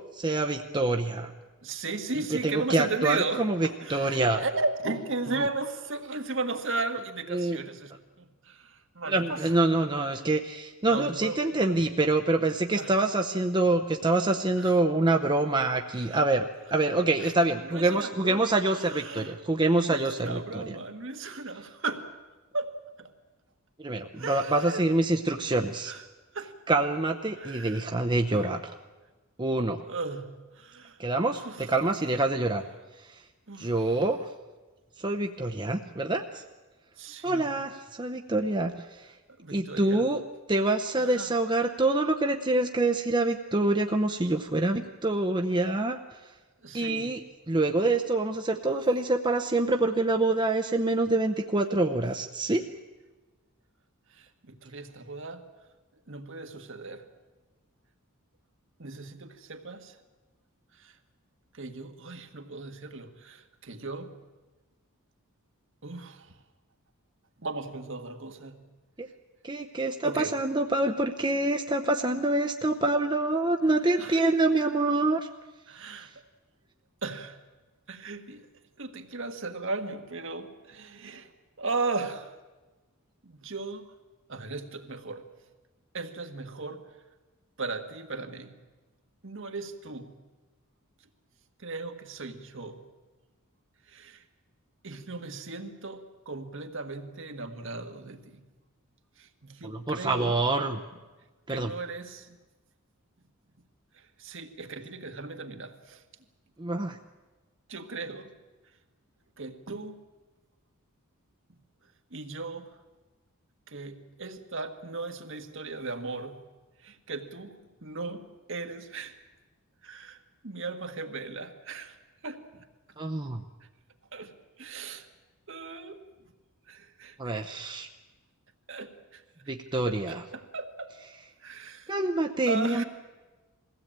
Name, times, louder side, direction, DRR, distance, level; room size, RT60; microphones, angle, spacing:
voice 1, 0.1-1.3 2.4-4.4 5.3-5.5 7.3-7.6 9.1-16.4 16.7-20.6 23.8-25.9 26.7-28.6 29.4-29.8 31.0-31.4 31.7-32.6 33.0-33.2 33.6-34.3 35.0-36.4 37.2-39.1 39.5-40.2 40.5-46.0 46.7-47.2 47.5-52.6 69.0-69.1 69.4-75.2 76.0-76.1 99.6-100.8 101.5-101.7 106.6-107.0 123.0-123.4 127.2-127.9 129.5-130.2 131.9-132.8, right 2 dB, 20° right, 4 dB, 0.7 m, -26 dB
voice 2, 1.6-9.6 10.9-11.8 12.7-12.9 14.6-14.8 15.9-16.2 17.2-17.3 17.6-18.4 18.7-19.4 19.9-22.1 22.5-23.1 24.1-24.8 25.8-26.0 26.3-26.5 27.4-27.9 28.3-28.4 29.8-31.0 31.4-31.7 33.5-34.0 37.0-37.4 39.4-40.1 41.0-41.3 46.6-47.1 54.1-55.5 56.1-57.1 58.8-60.0 60.7-61.0 61.5-64.2 65.8-66.4 67.4-68.7 70.0-70.3 74.0-74.2 75.7-76.1 77.0-77.4 77.9-78.5 78.8-81.3 81.6-82.3 83.2-83.9 84.3-85.3 85.9-86.9 87.6-88.6 89.2-90.1 91.6-92.8 93.8-94.2 94.8-98.4 99.2-100.4 101.5-102.4 103.9-106.0 107.7-108.4 109.4-110.0 112.1-112.7 113.7-116.4 116.8-119.2 119.8-122.0 122.2-122.7 124.1-125.1 125.5-126.0 126.7-127.3 128.7-129.2 129.9-131.0 131.4-131.9 132.5-132.8, right 3 dB, 60° right, 6 dB, 1.6 m, -36 dB
21.5 x 16.0 x 8.8 m, 1.2 s
head